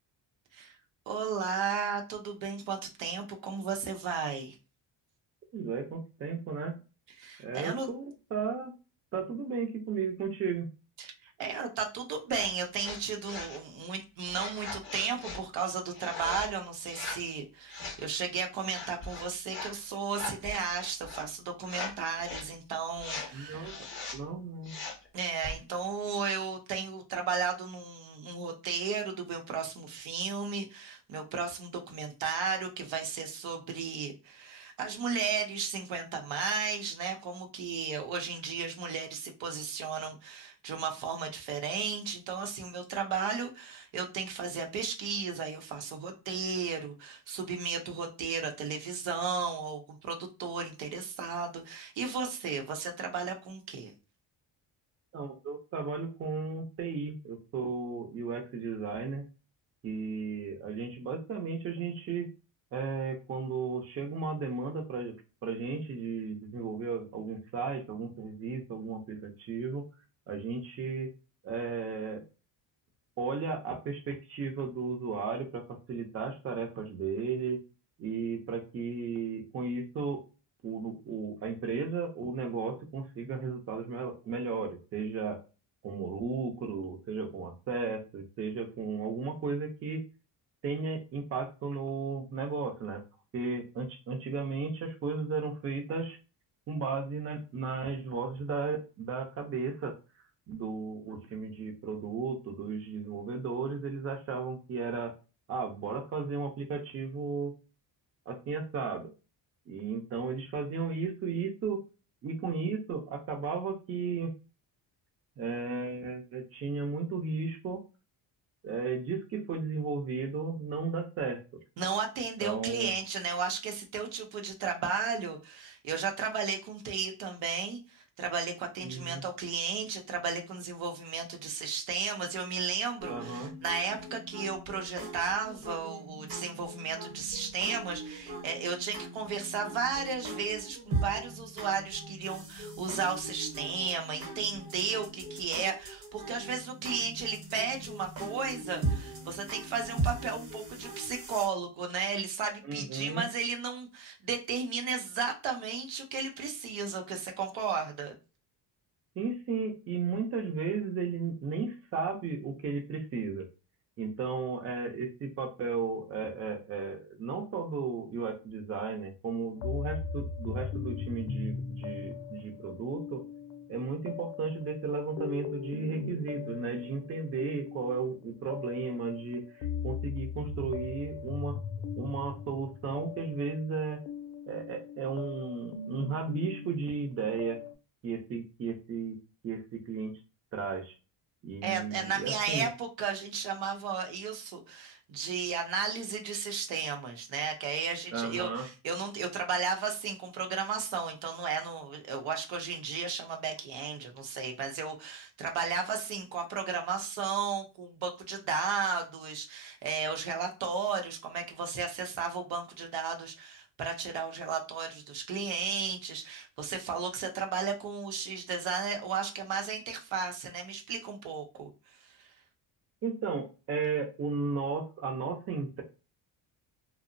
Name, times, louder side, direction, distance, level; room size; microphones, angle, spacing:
voice 1, 1.1-4.6 7.2-7.9 11.0-23.7 25.1-53.9 121.8-158.1 191.6-221.7 222.0-222.1, right 6 dB, 90° right, 0.7 m, -34 dB
voice 2, 5.5-6.7 7.4-8.7 9.1-10.7 23.3-23.7 24.1-24.7 55.1-59.3 59.8-62.3 62.7-65.2 65.4-69.8 70.3-71.1 71.4-72.2 73.2-77.6 78.0-80.2 80.6-85.4 85.8-90.0 90.6-93.0 93.3-96.2 96.7-99.9 100.5-105.1 105.5-107.5 108.3-109.1 109.7-111.8 112.2-114.3 115.4-117.8 118.6-121.4 122.4-122.9 128.8-129.2 133.1-133.5 152.6-153.2 159.2-163.4 164.0-173.2 173.7-179.4 179.8-181.6 182.0-184.0 184.5-187.6 188.0-189.2 189.4-190.2 190.5-190.9 191.4-192.7 198.1-198.7 223.0-225.8, right 5 dB, 35° right, 0.5 m, -34 dB
sound 1, 12.3-12.5 12.7-13.6 14.3-15.4 15.9-16.5 16.8-17.3 17.7-18.0 18.7-19.8 20.1-21.2 21.6-21.9 22.2-22.5 23.0-23.3 23.6-24.2 24.6-25.1 25.4-25.6, left 3 dB, 30° left, 0.6 m, -40 dB
sound 2, 133.0-151.5, right 2 dB, 55° right, 0.9 m, -39 dB
sound 3, 169.6-187.7, left 6 dB, 75° left, 0.5 m, -39 dB
2.6 x 2.0 x 2.5 m
cardioid pair, 140°, 43 cm